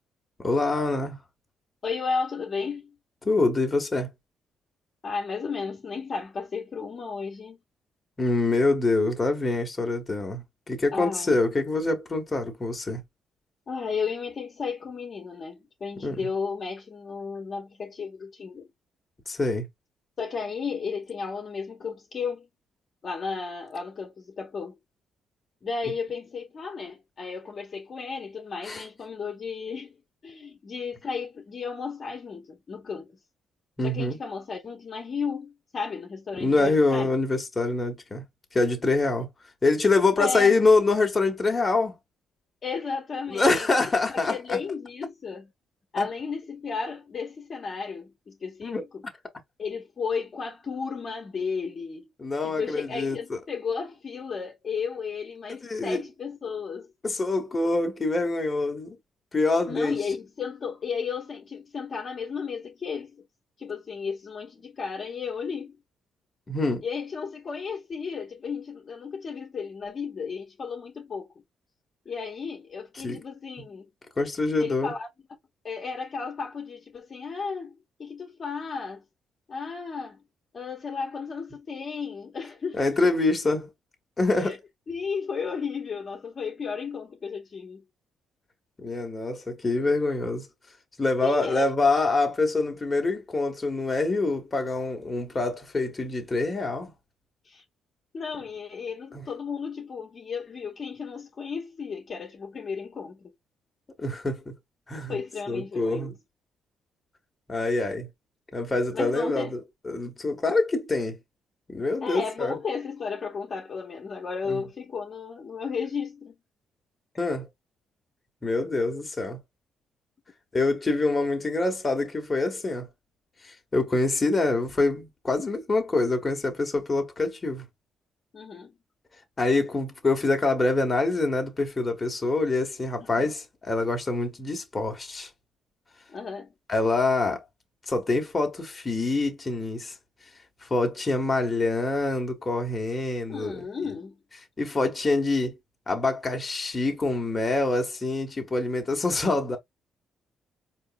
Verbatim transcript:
Olá, Ana. Oi, Well, tudo bem? Tudo, e você? Ai, mais ou menos, nem sabe, passei por uma hoje. Meu Deus, lá vem a história dela. O que que Ai, aconteceu? O que que vocês aprontaram com você? ai, eu inventei de sair com o menino, né? Tipo, a gente Hum, deu match no, no aplicativo do Tinder. sei. Só que aí ele tem aula no mesmo campus que eu, lá, na, lá no campus do Capão. Daí eu pensei, tá, né? Aí eu conversei com ele e tudo mais, e a gente combinou de, de sair, de almoçar junto, no campus. Só que a gente Uhum. quer almoçar junto na Rio, sabe? No restaurante No R O universitário. universitário, né? de cá, Que é de três real. Ele te levou pra sair É, no, no restaurante de três real. exatamente. Só que além disso, além desse pior, desse cenário específico, ele foi com a turma dele. Não Tipo, eu cheguei, aí acredito. pegou a fila, eu, ele, mais sete pessoas. Socorro, que vergonhoso. Pior Não, e vez. aí sentou, e aí eu sen- tive que sentar na mesma mesa que eles. Tipo assim, esses monte de cara e eu ali. Hum, E a gente não se conhecia, tipo, a gente, eu nunca tinha visto ele na vida, e a gente falou muito pouco. E aí eu fiquei que, tipo assim, que ele constrangedor. falava. É, Era aquela papo de tipo assim, ah, o que que tu faz? Ah, ah, sei lá, quantos anos tu tem? A entrevista. Sim, foi horrível. Nossa, foi o pior encontro que eu já tive. Minha nossa, que vergonhoso. Levar, Sim, era. levar a pessoa no primeiro encontro no R U, pagar um, um prato feito de três real. Não, e, e eles- todo mundo, tipo, via, viu que a gente não se conhecia, que era, tipo, o primeiro encontro. Foi extremamente Socorro. vergonhoso. Ai, ai. Rapaz, eu tô Mas bom ter. lembrado. Eu tô- Claro que tem. Meu Deus É, do é bom céu. ter essa história pra contar, pelo menos. Agora eu ficou no, no meu registro. Hã, Meu Deus do céu. Eu tive uma muito engraçada que foi assim, ó. Eu conheci, né? Foi quase a mesma coisa. Eu conheci a pessoa pelo aplicativo. Uhum. Aí com- eu fiz aquela breve análise, né, do perfil da pessoa, olhei assim, rapaz, ela gosta muito de esporte. Aham. Ela só tem foto fitness, fotinha malhando, correndo, e, Hum. e fotinha de abacaxi com mel, assim, tipo alimentação saudável.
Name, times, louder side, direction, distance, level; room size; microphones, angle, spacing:
voice 1, 0.4-1.2 3.2-4.1 8.2-13.0 16.0-16.3 19.3-19.7 28.6-28.8 33.8-34.2 36.3-38.2 38.5-39.3 39.6-41.9 43.3-44.6 46.0-46.1 48.6-48.8 52.2-53.4 55.6-56.0 57.0-59.0 59.3-60.0 66.5-66.8 73.0-73.2 74.2-74.9 82.7-83.7 84.2-84.6 88.8-90.5 91.0-96.9 99.1-99.2 104.0-104.5 104.9-105.2 105.5-106.1 107.5-108.1 108.5-111.2 111.7-112.6 114.5-114.6 117.2-117.5 118.4-119.4 120.5-122.9 123.4-127.7 129.4-135.3 136.7-137.4 137.9-139.9 140.6-143.6 144.6-145.5 145.9-149.6, left 3 dB, 25° left, 1.3 m, -25 dB
voice 2, 1.8-2.9 5.0-7.6 10.9-11.4 13.7-18.7 20.2-22.5 23.0-24.8 25.6-30.0 30.2-33.1 33.8-37.1 40.2-40.6 42.6-43.7 44.1-45.5 45.9-49.0 49.6-52.1 52.4-56.9 59.7-63.2 63.6-65.8 66.8-71.3 72.0-73.9 74.6-75.1 75.6-79.0 79.5-80.2 80.5-82.8 84.4-84.6 84.9-87.8 91.2-91.7 97.5-97.6 98.1-103.3 105.1-106.2 108.9-109.5 112.0-116.3 128.3-128.7 133.2-133.3 136.1-136.5 143.3-144.2, left 5 dB, 45° left, 1.3 m, -34 dB
4.4 x 2.9 x 2.3 m
cardioid pair, 90°, 0 cm